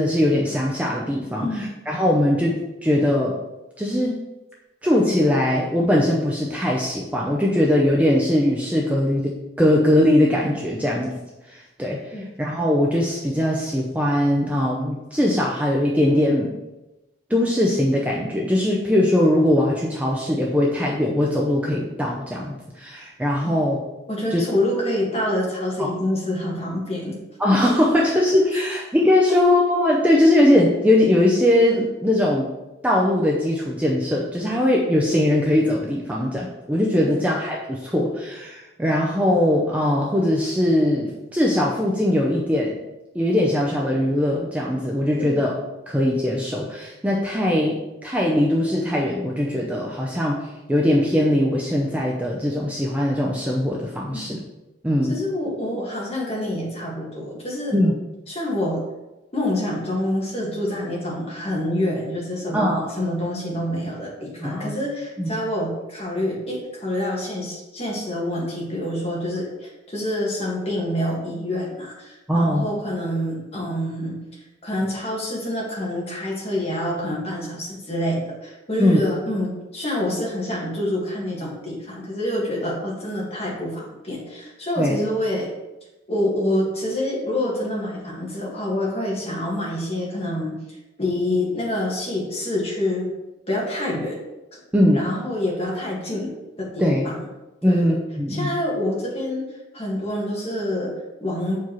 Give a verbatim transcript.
是有点乡下的地方，然后我们就觉得就是住起来，我本身不是太喜欢，我就觉得有点是与世隔离的隔隔离的感觉这样子，对，然后我就比较喜欢，嗯，至少还有一点点都市型的感觉，就是譬如说，如果我要去超市，也不会太远，我走路可以到这样子，然后我觉得走路可以到的超市已经是很方便了。哦，就是应该说，对，就是有点有点有一些那种道路的基础建设，就是它会有行人可以走的地方，这样我就觉得这样还不错。然后呃，或者是至少附近有一点有一点小小的娱乐，这样子我就觉得可以接受。那太太离都市太远，我就觉得好像有点偏离我现在的这种喜欢的这种生活的方式。嗯，其实我我好像跟你也差不多，就是嗯虽然我梦想中是住在那种很远，就是什么什么东西都没有的地方，可是只要我考虑一考虑到现实现实的问题，比如说就是就是生病没有医院啊，然哦，后可能嗯，可能超市真的可能开车也要可能半小时之类的，我就觉嗯得嗯，虽然我是很想住住看那种地方，可是又觉得哦真的太不方便，所以我其实对，我也我我其实如果真的买房子的话，我也会想要买一些可能离那个市市区不要太远，然嗯后也不要太近的地对，方。对对，嗯嗯嗯嗯。现在我这边很多人都是往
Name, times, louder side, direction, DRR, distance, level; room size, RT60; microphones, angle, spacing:
voice 1, 0.0-3.4 3.8-4.2 4.8-9.3 9.6-11.1 11.5-16.5 17.3-23.8 24.3-24.4 25.8-25.9 27.4-32.5 32.8-42.8 43.1-45.5 45.9-54.4 54.8-55.1 57.7-57.9 62.5-62.9 64.4-64.7 65.2-65.4 72.3-72.7 78.8-79.0 84.8-85.0 94.7-95.1 96.8-97.1 97.6-98.6, left 1 dB, 5° right, -3 dB, 0.5 m, -20 dB
voice 2, 1.4-1.7 12.1-12.2 24.1-27.2 28.5-28.6 37.0-37.3 45.2-45.5 54.1-54.4 55.1-57.7 58.3-58.8 59.3-74.2 74.6-85.5 86.1-90.6 91.0-93.1 93.5-94.2 94.5-94.6 94.9-96.3 96.6-97.2 97.6-97.9 98.3-99.5 99.7-100.9 101.2-101.6, left 1 dB, 30° left, -4 dB, 1.6 m, -27 dB
7.0 x 4.7 x 3.0 m, 1.0 s
head